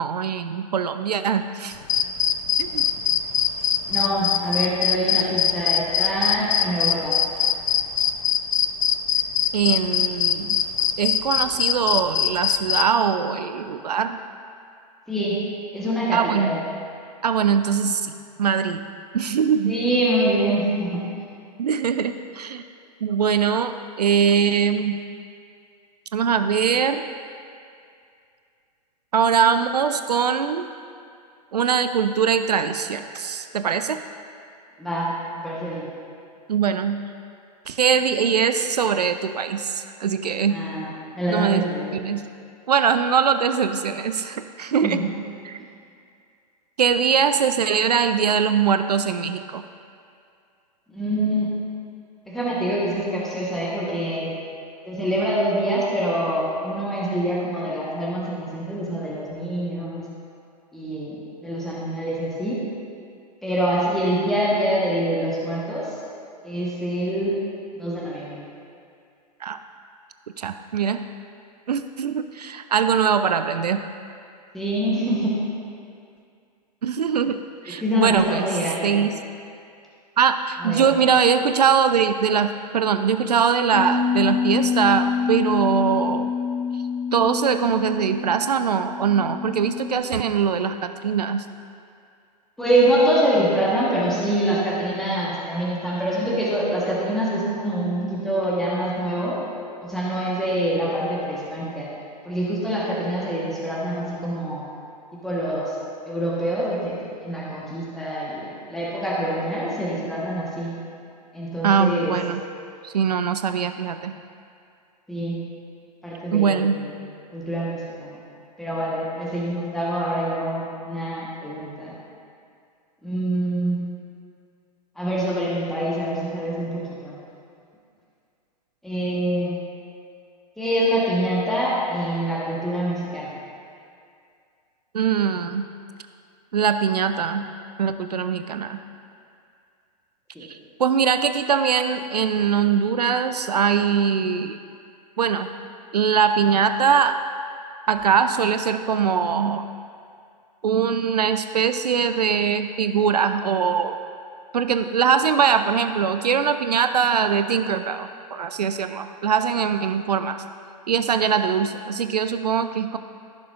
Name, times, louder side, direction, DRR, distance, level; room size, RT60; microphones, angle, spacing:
voice 1, 0.0-1.8 2.6-2.8 9.5-10.6 11.0-14.2 16.1-16.5 17.2-18.8 19.1-19.7 21.6-22.6 23.0-25.0 26.1-27.0 29.1-30.7 31.5-34.0 36.5-37.0 37.7-40.5 41.3-41.7 42.0-42.2 42.7-45.0 45.4-45.6 46.8-49.6 69.4-69.6 70.4-71.0 71.7-73.8 76.8-78.5 78.8-79.1 80.2-86.3 86.7-86.8 87.1-91.5 111.6-112.4 112.8-114.2 116.3-116.8 134.9-135.7 136.5-137.5 137.8-138.8 140.5-144.6 145.2-145.5 145.9-147.2 147.9-149.7 150.6-154.0 154.5-160.4 160.9-163.0, right 7 dB, 70° right, 9 dB, 0.4 m, -22 dB
sound 1, 1.7-12.8, left 9 dB, 50° left, 0.5 m, -21 dB
voice 2, 3.9-7.2 15.1-15.4 15.7-16.6 19.7-21.0 34.8-35.9 40.5-40.9 41.1-41.9 44.8-45.0 50.9-51.5 52.3-54.3 54.8-60.0 60.7-62.6 63.4-65.9 66.4-67.4 67.8-68.4 74.5-75.4 77.7-79.0 80.6-81.0 92.6-99.4 99.8-101.9 102.2-104.6 105.2-105.7 106.1-107.0 107.2-110.7 111.3-112.1 115.1-115.4 116.0-116.9 117.3-118.2 118.6-121.9 123.0-123.8 125.0-127.2 128.8-129.5 130.6-133.4 140.3-140.5, right 1 dB, ahead, -7 dB, 1.4 m, -25 dB
Bass guitar, 83.7-90.0, left 6 dB, 30° left, 1.5 m, -26 dB
15.0 x 6.6 x 2.6 m, 2.4 s
figure-of-eight pair, 105°, 21 cm